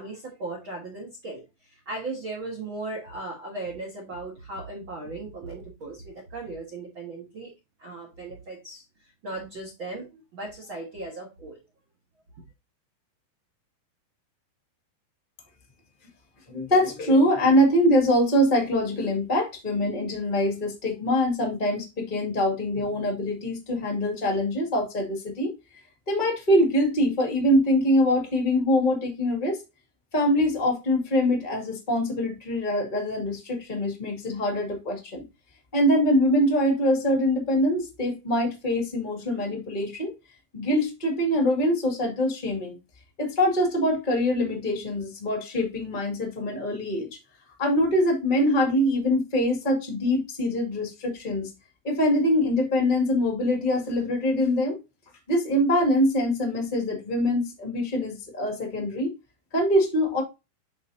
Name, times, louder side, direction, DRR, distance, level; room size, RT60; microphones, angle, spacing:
voice 1, 0.0-7.5 7.8-11.6, right 2 dB, 65° right, 0 dB, 1.2 m, -37 dB
voice 2, 16.5-25.5 26.1-29.6 30.1-35.2 35.7-40.1 40.5-42.8 43.2-47.1 47.6-51.5 51.8-54.8 55.3-59.1 59.5-60.2, left 1 dB, 35° left, 2 dB, 0.7 m, -24 dB
10.5 x 4.1 x 2.7 m, 0.25 s
omnidirectional pair, 4.7 m